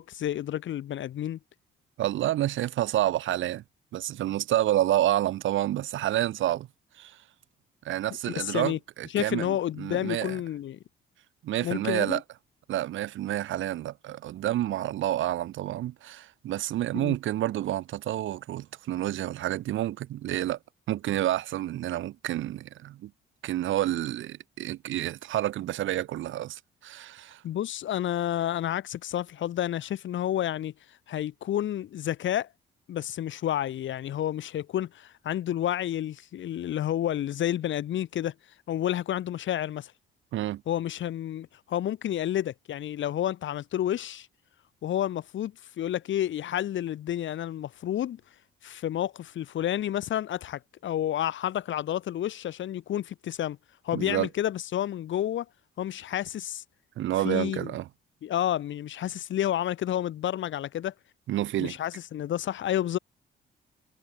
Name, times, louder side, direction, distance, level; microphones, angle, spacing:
voice 1, 0.0-1.4 8.3-8.8 9.1-10.8 11.6-12.2 16.9-17.1 27.4-30.7 31.1-32.5 32.9-38.3 38.7-39.9 40.7-44.3 44.8-48.2 48.6-53.6 53.8-55.5 55.8-56.6 57.2-57.7 58.2-60.9 61.6-63.0, left 11 dB, 70° left, 4.7 m, -30 dB
voice 2, 2.0-3.6 3.9-6.7 7.0-7.2 7.8-10.4 11.4-12.2 12.7-20.6 20.9-23.1 23.4-27.4 40.3-40.6 53.9-54.3 57.0-57.9 61.3-61.8, right 13 dB, 75° right, 1.3 m, -29 dB
cardioid pair, 90°, 20 cm